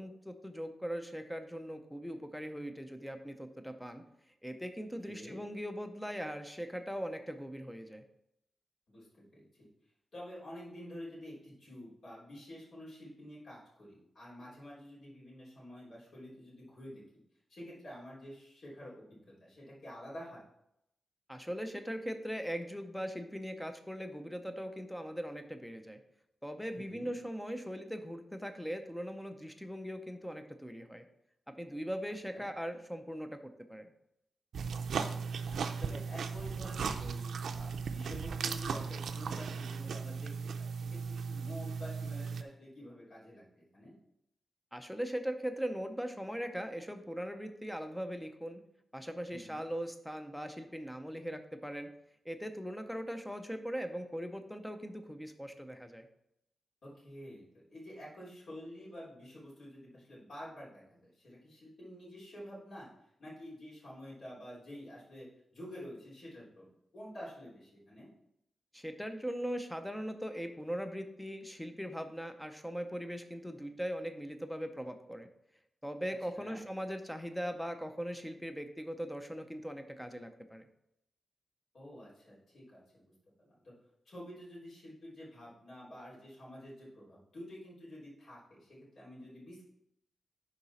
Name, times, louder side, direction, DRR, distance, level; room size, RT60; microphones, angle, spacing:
voice 1, 0.0-4.0 4.4-8.0 21.3-26.0 26.4-31.1 31.5-33.9 44.7-48.6 48.9-51.9 52.2-56.1 68.7-75.3 75.8-80.6, equal, ahead, 7 dB, 0.6 m, -40 dB
voice 2, 5.1-5.5 8.9-9.7 10.1-17.0 17.5-20.4 26.7-27.1 32.3-32.5 34.9-43.9 49.3-49.6 56.8-57.4 57.7-62.9 63.2-65.3 65.5-66.6 66.9-68.1 76.3-76.6 81.7-83.1 83.4-83.7 84.0-89.6, equal, 55° left, -8 dB, 3.2 m, -49 dB
sound 1, 34.5-42.4, right 5 dB, 75° right, 0.5 m, -37 dB
10.5 x 4.0 x 4.1 m, 0.80 s
wide cardioid pair, 175°, 0 cm